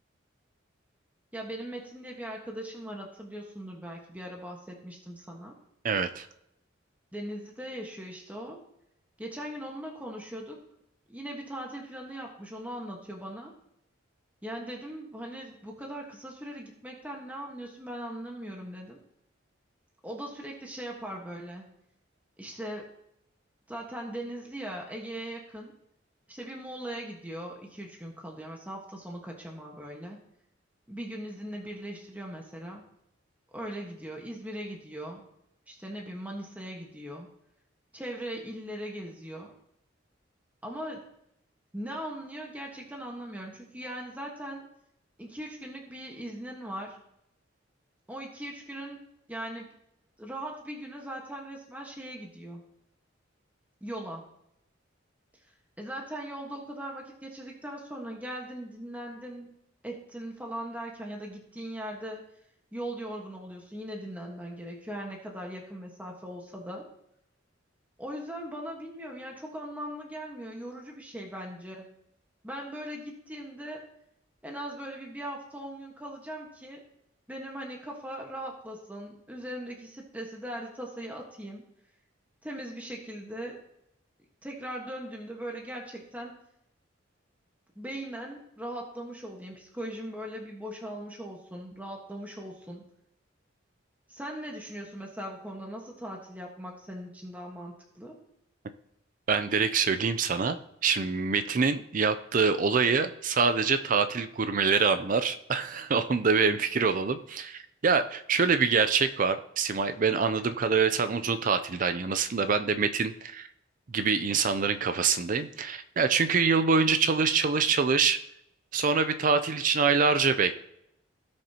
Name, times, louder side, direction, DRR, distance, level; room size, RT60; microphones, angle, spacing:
voice 1, 1.3-5.6 7.1-8.6 9.2-10.6 11.1-13.5 14.4-19.0 20.0-21.7 22.4-22.9 23.7-25.7 26.3-30.2 30.9-32.8 33.5-35.2 35.7-37.3 37.9-39.5 40.6-41.1 41.7-44.7 45.2-47.0 48.1-49.0 49.3-49.7 50.2-52.6 53.8-54.2 55.8-59.5 59.8-62.2 62.7-66.8 68.0-71.9 72.4-73.8 74.4-76.8 77.3-81.6 82.4-83.6 84.4-86.4 87.7-92.8 94.1-98.2, right 1 dB, 10° right, 0 dB, 1.4 m, -39 dB
voice 2, 5.8-6.3 99.3-113.5 113.9-118.2 118.7-120.6, right 5 dB, 45° right, 10 dB, 0.5 m, -25 dB
17.0 x 6.4 x 2.9 m, 0.77 s
head